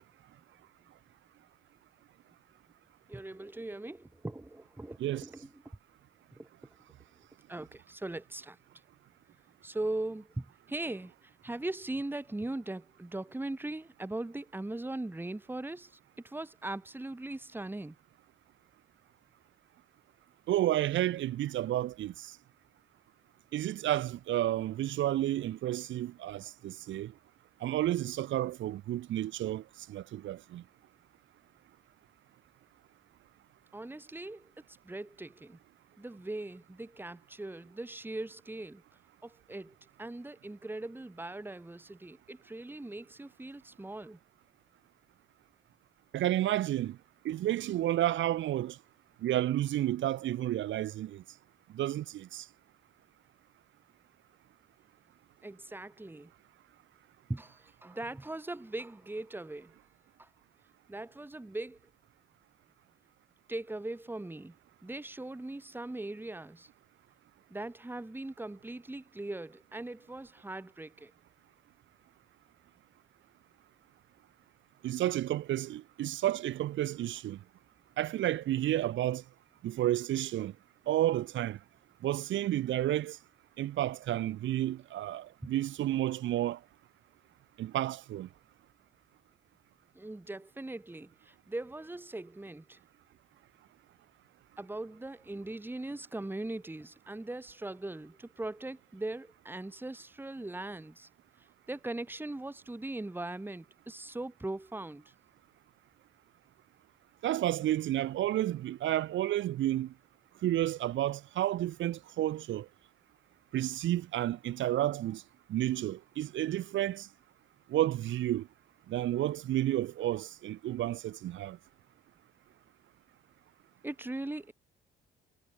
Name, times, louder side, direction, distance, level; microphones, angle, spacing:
voice 1, 3.1-5.6 6.4-6.5 7.5-8.6 9.6-16.0 16.2-18.0 33.7-34.5 34.8-35.6 36.0-38.8 39.2-44.2 55.4-56.3 57.3-59.7 60.2-60.3 60.9-61.8 63.5-64.5 64.8-66.7 67.5-71.1 85.4-85.5 89.9-92.8 94.6-101.1 101.7-105.0 123.8-124.5, right 2 dB, 10° right, 2.0 m, -40 dB
voice 2, 20.5-22.4 23.5-27.1 27.6-30.6 46.1-47.0 47.2-48.8 49.2-51.2 51.7-52.5 74.8-77.4 78.0-79.2 79.6-80.5 80.9-81.6 82.0-83.2 83.6-86.6 87.6-88.3 107.2-109.9 110.4-112.7 113.5-115.2 115.5-117.1 117.7-118.5 118.9-121.6, right 13 dB, 70° right, 0.9 m, -31 dB
cardioid pair, 90°, 20 cm